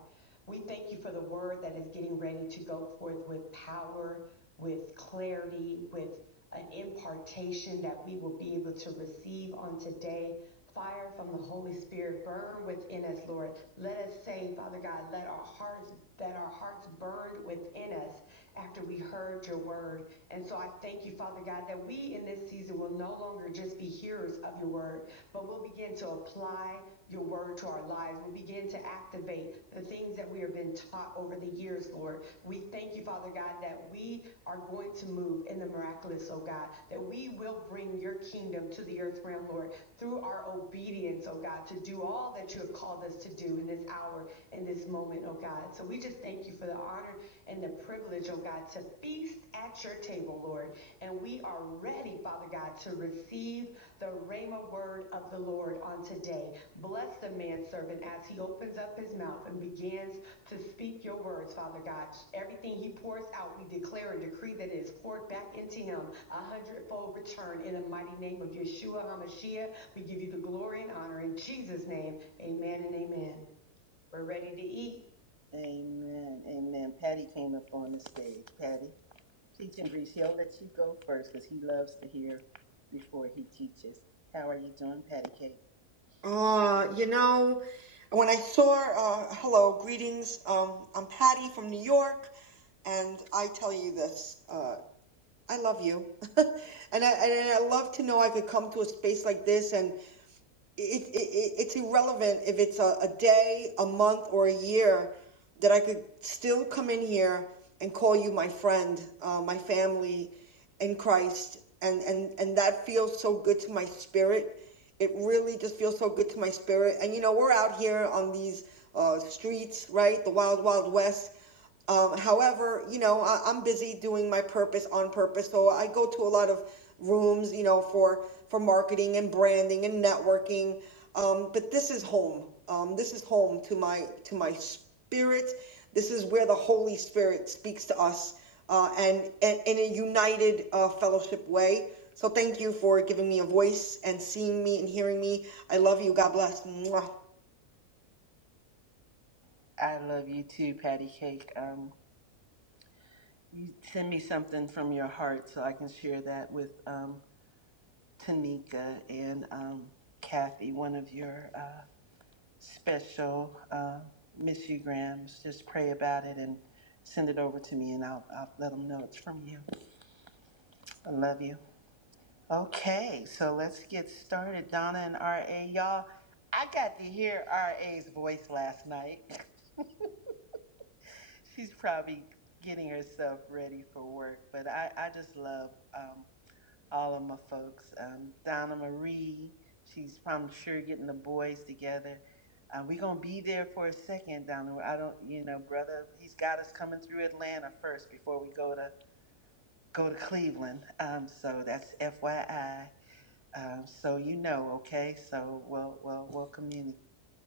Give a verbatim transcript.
We thank you for the word that is getting ready to go forth with power, with clarity, with an impartation that we will be able to receive on today. Fire from the Holy Spirit burn within us, Lord. Let us say, Father God, let our hearts, that our hearts burned within us after we heard your word. And so I thank you, Father God, that we in this season will no longer just be hearers of your word, but we'll begin to apply your word to our lives. We'll begin to activate the things that we have been taught over the years, Lord. We thank you, Father God, that we are going to move in the miraculous, oh God, that we will bring your kingdom to the earth realm, Lord, through our obedience, oh God, to do all that you have called us to do in this hour, in this moment, oh God. So we just thank you for the honor and the privilege, oh God, to feast at your table, Lord. And we are ready, Father God, to receive the Rhema word of the Lord on today. Bless the manservant as he opens up his mouth and begins to speak your words, Father God. Everything he pours out, we declare and decree that it is poured back into him, a hundredfold return in the mighty name of Yeshua HaMashiach. We give you the glory and honor in Jesus' name. Amen and amen. We're ready to eat. Amen. Amen. Patty came up on the stage. Patty, teaching priest, he'll let you go first because he loves to hear before he teaches. How are you doing, Patty Cake? Uh, you know, when I saw, uh, hello, greetings. Um, I'm Patty from New York, and I tell you this, uh, I love you. and, I, and I love to know I could come to a space like this, and it, it, it's irrelevant if it's a, a day, a month, or a year, that I could still come in here and call you my friend, uh, my family in Christ. And, and, and that feels so good to my spirit. It really just feels so good to my spirit. And, you know, we're out here on these uh, streets, right? The wild, wild west. Um, however, you know, I, I'm busy doing my purpose on purpose. So I go to a lot of rooms, you know, for, for marketing and branding and networking. Um, but this is home. Um, this is home to my, to my spirit. Spirit. This is where the Holy Spirit speaks to us uh, and, and in a united uh, fellowship way. So thank you for giving me a voice and seeing me and hearing me. I love you. God bless. Mwah. I love you too, Patty Cake. Um, you send me something from your heart so I can share that with um, Tanika and um, Kathy, one of your uh, special uh, Miss you, Grams. Just pray about it and send it over to me, and I'll, I'll let them know it's from you. I love you. Okay, so let's get started. Donna and R A, y'all, I got to hear R A's voice last night. She's probably getting herself ready for work, but I, I just love um, all of my folks. Um, Donna Marie, she's I'm sure getting the boys together. Uh, we're going to be there for a second, Donna. I don't, you know, brother, he's got us coming through Atlanta first before we go to go to Cleveland. Um, so that's F Y I. Um, so you know, okay? So we'll, we'll, we'll communicate.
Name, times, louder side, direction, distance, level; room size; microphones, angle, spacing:
voice 1, 0.0-4.2 4.6-6.1 6.5-73.4 74.1-75.0, equal, 25° left, 5.5 m, -40 dB
voice 2, 75.5-78.9 79.6-82.4 82.9-84.0 84.3-85.6 149.8-151.9 153.1-153.2 153.5-157.2 158.2-159.9 160.2-161.9 162.6-169.8 170.1-170.2 170.9-171.6 172.5-176.2 176.5-179.5 179.8-180.6 181.0-182.2 182.6-186.2 186.9-189.5 189.9-192.2 192.7-198.9 199.9-203.2 203.5-207.0, right 2 dB, 20° right, 0.9 m, -36 dB
voice 3, 86.2-87.8 88.1-92.2 92.8-94.8 95.5-99.9 100.8-105.1 105.6-107.4 107.8-110.3 110.8-114.5 115.0-118.6 118.9-121.3 121.9-126.6 127.0-128.2 128.5-130.8 131.1-134.8 135.1-138.3 138.7-141.9 142.2-147.1, right 4 dB, 85° right, 2.6 m, -27 dB
25.5 x 15.5 x 8.8 m
omnidirectional pair, 1.7 m